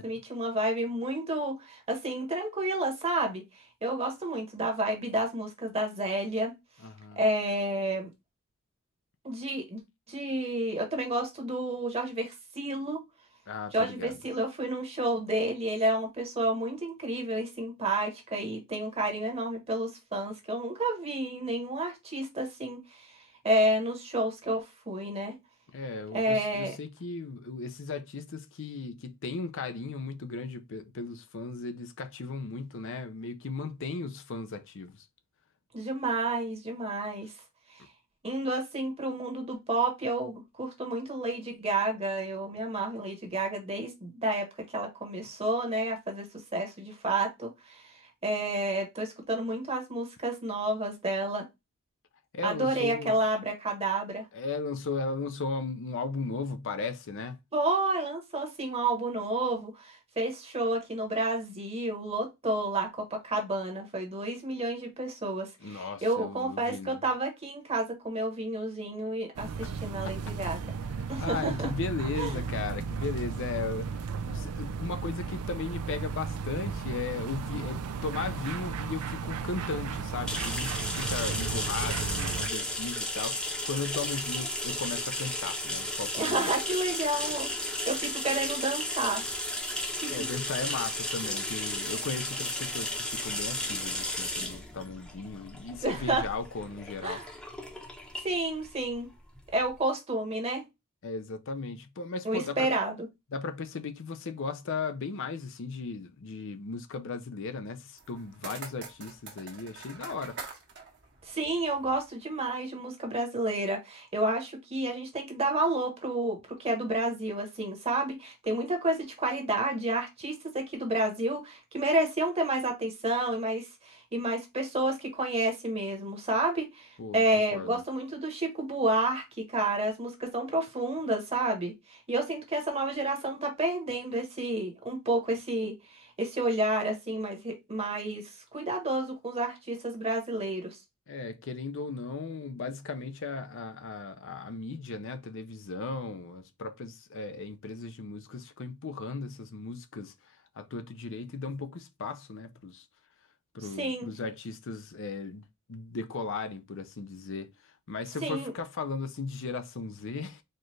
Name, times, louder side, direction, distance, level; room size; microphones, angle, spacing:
voice 1, 0.0-3.4 3.8-6.5 7.2-8.1 9.2-9.8 10.1-13.0 13.7-23.1 23.4-25.4 26.1-26.7 35.7-37.3 37.7-37.8 38.2-46.3 46.5-51.4 52.4-54.2 57.5-70.6 71.1-71.7 72.1-72.4 86.1-89.2 89.7-90.2 95.8-96.2 97.0-97.3 98.2-99.1 99.5-100.6 102.2-103.1 111.2-129.2 129.5-140.8 153.8-154.1 158.2-158.5, right 1 dB, 30° right, 1.1 m, -30 dB
voice 2, 6.8-7.2 13.5-14.2 25.7-35.1 52.3-53.2 54.3-57.4 65.6-67.0 70.0-70.1 71.0-86.6 90.1-97.2 101.0-102.7 103.3-110.4 127.0-127.8 141.1-152.9 153.5-155.4 155.7-157.5 157.9-160.4, left 4 dB, 60° left, 0.5 m, -36 dB
sound 1, 69.3-82.5, right 5 dB, 85° right, 0.4 m, -35 dB
Water Flows Into Sink, 80.3-99.7, left 1 dB, 5° left, 0.8 m, -34 dB
sound 2, 108.0-112.2, right 5 dB, 55° right, 1.3 m, -45 dB
4.4 x 2.4 x 3.1 m
head